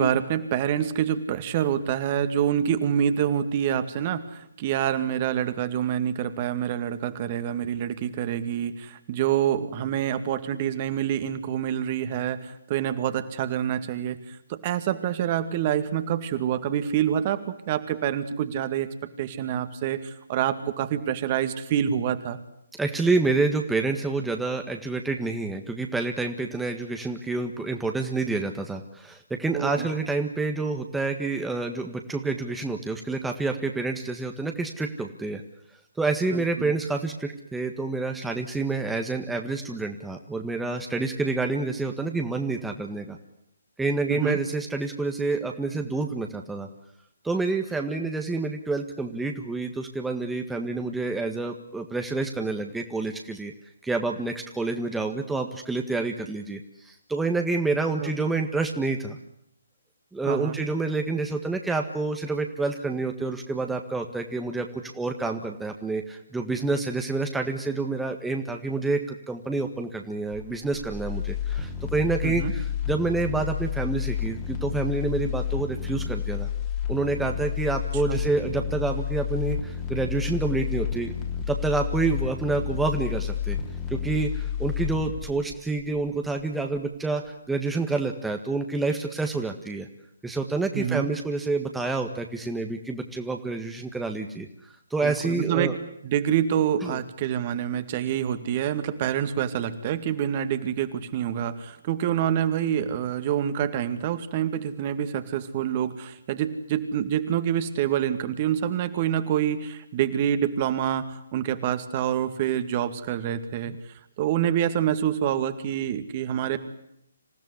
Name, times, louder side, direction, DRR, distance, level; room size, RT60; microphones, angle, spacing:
voice 1, 0.0-18.9 19.2-22.4 29.5-29.9 36.3-36.7 44.1-44.4 58.0-58.1 60.3-60.6 72.2-72.5 78.1-78.2 90.7-91.1 95.0-95.8 96.0-113.7 114.2-116.6, right 9 dB, 30° right, 10 dB, 2.2 m, -26 dB
voice 2, 22.8-35.4 36.0-43.2 43.8-46.7 47.2-53.5 53.8-59.2 60.1-76.5 76.9-81.1 81.5-83.6 83.9-89.9 90.2-94.5 94.9-95.8 96.8-97.0, right 3 dB, 5° right, 3 dB, 1.7 m, -28 dB
sound 1, 70.3-86.4 86.8-86.9, left 8 dB, 20° left, 2.9 m, -30 dB
27.0 x 16.5 x 9.8 m, 0.75 s
figure-of-eight pair, 140°, 0 cm